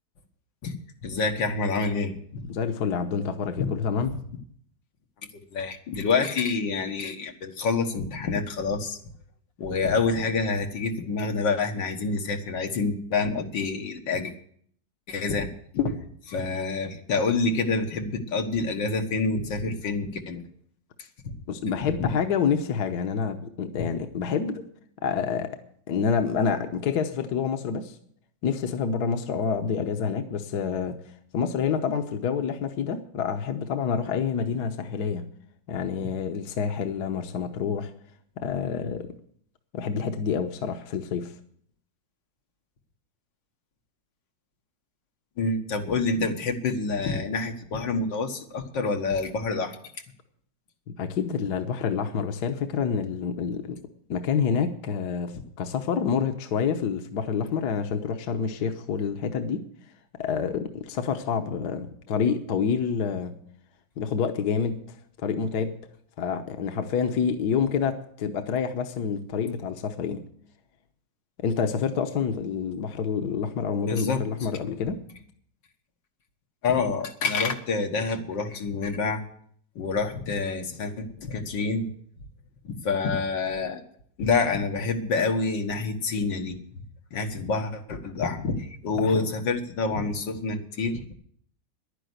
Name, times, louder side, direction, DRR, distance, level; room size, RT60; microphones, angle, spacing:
voice 1, 1.0-2.5 3.6-3.7 5.5-9.0 9.6-14.3 15.1-15.5 15.7-20.4 21.2-21.3 21.9-22.1 23.8-23.9 45.4-49.8 73.8-74.5 76.6-79.2 79.8-81.9 82.6-83.8 84.2-86.9 87.1-91.1, left 4 dB, 85° left, 4 dB, 2.1 m, -27 dB
voice 2, 2.5-4.2 21.5-24.6 25.0-25.5 25.9-28.0 28.4-30.9 31.3-35.2 35.7-37.9 38.4-39.1 39.7-41.3 50.9-53.8 54.1-59.6 60.2-63.3 64.0-65.0 65.2-65.7 66.2-70.2 71.4-75.0, left 6 dB, 65° left, 7 dB, 1.5 m, -28 dB
11.0 x 10.0 x 8.0 m, 0.62 s
omnidirectional pair, 1.9 m